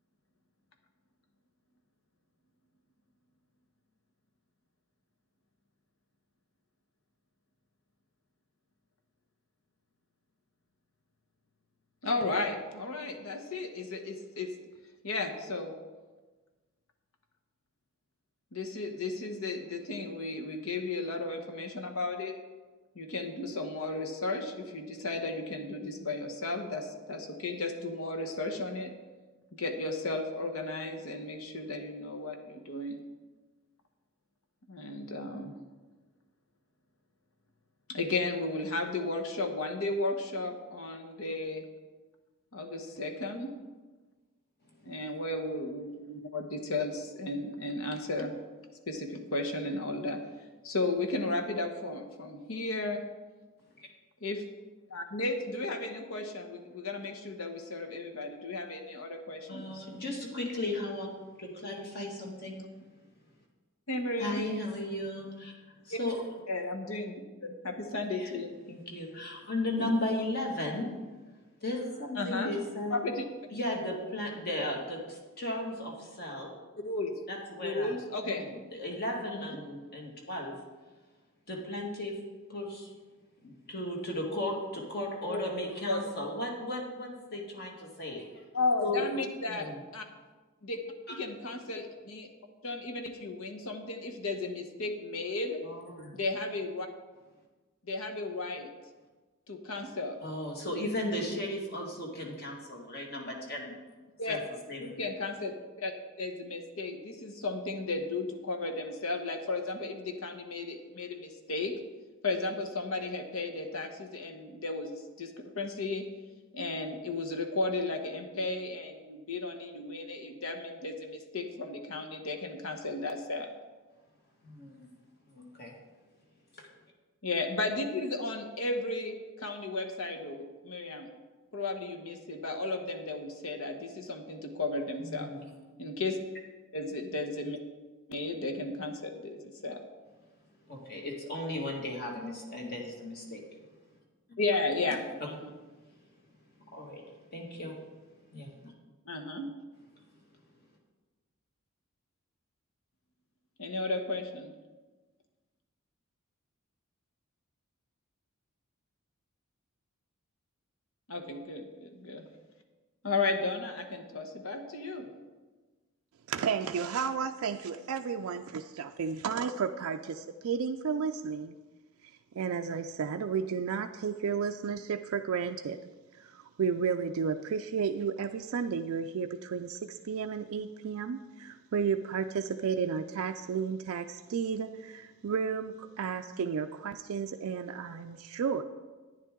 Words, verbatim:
All right, all right. That's it. It's it's it's yeah. So this is this is the the thing. We we gave you a lot of information about it. You can do some more research if you decide that you can do this by yourself. That's that's okay. Just do more research on it. Get yourself organized and make sure that you know what you're doing. And um, again, we will have the workshop, one day workshop on the August second, and where we will more details and, and answer specific question and all that. So we can wrap it up from, from here. If uh, Nate, do we have any question? We, we gotta make sure that we serve everybody. Do we have any other questions? Uh, just quickly, I want to clarify something. Hey, Maria. Hi, how are you? So yeah, I'm doing good. Happy Sunday to you. Thank you. On the number eleven, there's something uh-huh. they said, yeah, the plan, the the terms of sale. The rules. That's where the rules. Okay. Eleven and, and twelve, the plaintiff goes to to the court. To court order may cancel. What what what's they trying to say? Oh, that means that uh, they can cancel any option even if you win something. If there's a mistake made, oh. they have a right. They have a right to cancel. Oh, so even the sheriff also can cancel, right? Number ten. Yes, you can cancel that there's a mistake. This is something they do to cover themselves. Like, for example, if the county made made a mistake, for example, somebody had paid their taxes and there was discrepancy and it was recorded like an pay and you bid on it, you win it. If that means there's a mistake from the county, they can cancel that sale. Mm, okay. Yeah, but this is on every county website, though, Miriam. Probably you missed it, but all of them, they will say that this is something to cover themselves. Mm-hmm. In case there's a, there's a mistake, they can cancel the sale. Okay, it's only when they have a mistake, that is the mistake. Yeah, yeah. Oh. All right, thank you. Yeah. Uh-huh. Any other questions? Okay, good, good, good. All right, Donna, I can toss it back to you. Thank you, Hawa. Thank you, everyone, for stopping by, for participating, for listening. And as I said, we do not take your listenership for granted. We really do appreciate you. Every Sunday, you're here between six p.m. and eight p.m., where you participate in our tax lien, tax deed room, asking your questions, and I'm sure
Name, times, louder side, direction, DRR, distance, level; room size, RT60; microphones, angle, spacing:
voice 1, 12.0-14.5 15.0-15.7 18.5-22.4 22.9-28.9 29.6-33.0 34.7-35.6 37.9-41.6 42.5-43.5 44.8-48.3 48.9-53.0 54.2-54.4 54.9-59.9 62.6-62.7 63.9-64.4 65.9-66.0 66.5-68.5 69.8-69.9 72.1-72.5 72.9-73.2 76.8-77.2 77.6-78.5 79.3-79.6 85.3-85.4 85.9-86.0 88.5-90.0 90.6-90.8 91.1-92.3 92.6-95.6 96.1-96.9 97.9-98.7 99.5-100.2 104.2-104.4 104.8-105.5 105.8-105.9 106.2-111.7 112.2-114.9 115.2-116.1 116.5-123.5 127.2-131.1 131.5-135.3 135.8-136.2 136.7-137.6 138.1-139.8 144.4-145.5 149.1-149.5 153.6-154.5 161.1-162.3 163.0-165.1, left 2 dB, 70° left, 5 dB, 1.1 m, -34 dB
voice 2, 59.5-61.1 61.4-62.5 64.2-65.5 65.8-66.2 68.1-68.3 68.7-70.9 71.6-72.9 73.5-76.5 77.3-77.9 78.2-80.6 81.5-82.1 82.5-82.9 83.4-88.4 88.8-89.0 89.5-89.8 95.6-96.1 100.2-103.7 104.3-104.4 104.7-104.9 124.4-124.9 125.3-125.7 126.6-126.7 135.0-135.4 140.7-143.4 146.7-147.0 147.3-147.7 148.3-148.7, left 1 dB, 50° left, 0 dB, 1.9 m, -36 dB
voice 3, 166.3-171.5 172.4-175.8 176.2-188.6, right 6 dB, 80° right, 6 dB, 0.4 m, -32 dB
11.0 x 9.6 x 3.7 m, 1.3 s
head